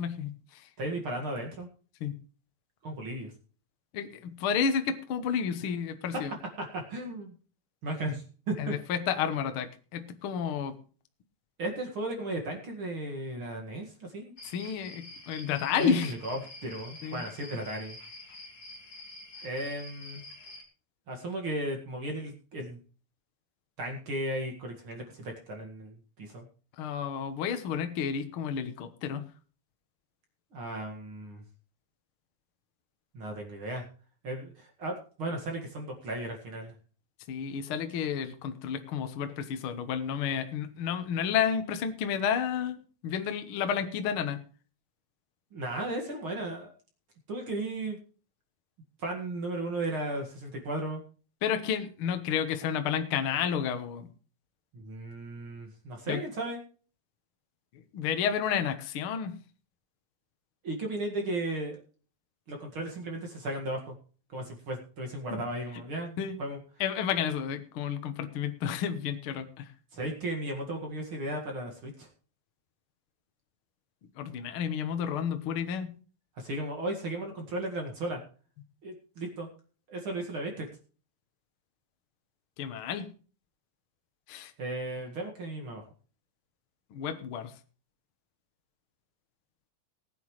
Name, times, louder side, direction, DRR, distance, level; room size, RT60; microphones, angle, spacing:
voice 1, 0.0-0.7 2.0-2.2 3.9-6.3 8.6-10.8 14.4-16.1 17.0-17.2 26.8-29.2 37.3-44.4 51.4-54.1 56.1-56.2 57.9-59.4 65.3-65.4 66.2-66.4 66.8-69.7 74.2-76.0 82.6-83.1 84.3-84.5 86.9-87.5, left 7 dB, 80° left, 8 dB, 1.2 m, -31 dB
voice 2, 0.8-1.7 2.8-3.3 6.1-6.2 6.6-7.4 7.8-8.8 11.6-14.4 15.7-18.0 19.4-20.2 21.1-22.8 23.8-26.5 30.5-31.4 33.1-33.8 34.2-36.8 45.5-46.7 47.3-48.0 49.0-51.0 54.7-56.6 60.6-61.8 62.5-64.0 64.3-66.6 69.9-72.1 76.4-78.2 78.8-79.5 79.9-80.7 84.6-85.9, right 1 dB, 45° right, 2 dB, 2.2 m, -35 dB
sound 1, 14.4-20.6, left 2 dB, 30° left, 2.7 m, -47 dB
19.5 x 9.3 x 3.2 m, 0.39 s
omnidirectional pair, 4.2 m